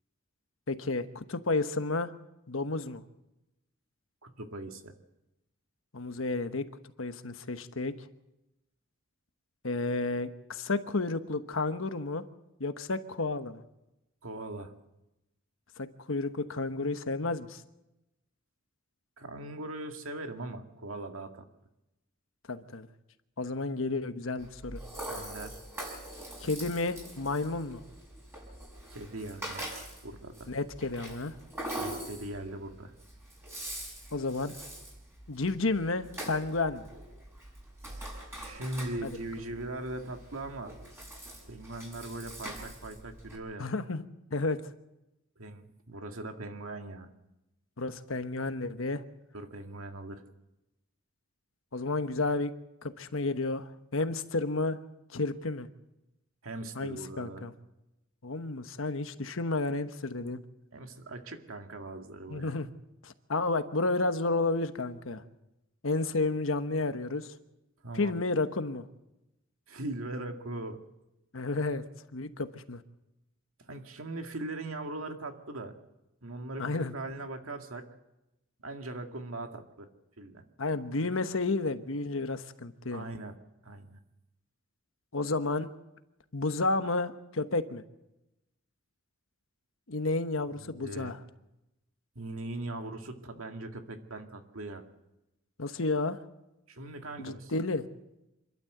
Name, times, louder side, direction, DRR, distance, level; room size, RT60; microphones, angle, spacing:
voice 1, 0.7-2.1 2.5-3.0 5.9-6.6 7.0-7.9 9.6-12.2 12.6-13.6 15.8-17.6 22.5-22.9 23.4-24.8 26.4-27.8 30.5-31.3 34.1-34.5 35.3-36.9 39.0-39.2 43.6-44.0 44.3-44.6 47.8-49.0 51.7-52.5 52.8-54.8 55.1-55.7 56.7-57.5 58.2-60.4 62.3-62.7 63.0-65.2 65.8-67.3 67.9-68.8 71.3-71.8 72.1-72.8 76.6-76.9 80.6-83.1 85.1-85.7 86.3-87.8 89.9-91.2 95.6-96.2 97.2-97.8, left 3 dB, 70° left, 9 dB, 1.2 m, -31 dB
voice 2, 4.2-4.9 14.2-14.7 19.2-21.5 25.1-25.6 28.9-30.5 31.8-32.9 38.4-40.7 41.5-43.7 45.4-47.1 49.3-50.2 56.4-57.4 60.7-62.5 67.8-68.2 69.7-70.8 73.6-75.8 76.2-77.9 78.6-79.9 80.2-80.4 82.9-83.4 83.6-84.0 90.5-91.1 92.2-94.8 96.7-97.5, right 2 dB, 85° right, 5 dB, 2.1 m, -40 dB
Rattle (instrument), 24.4-43.4, right 1 dB, 15° right, 6.3 m, -43 dB
27.0 x 12.0 x 7.9 m, 0.94 s
head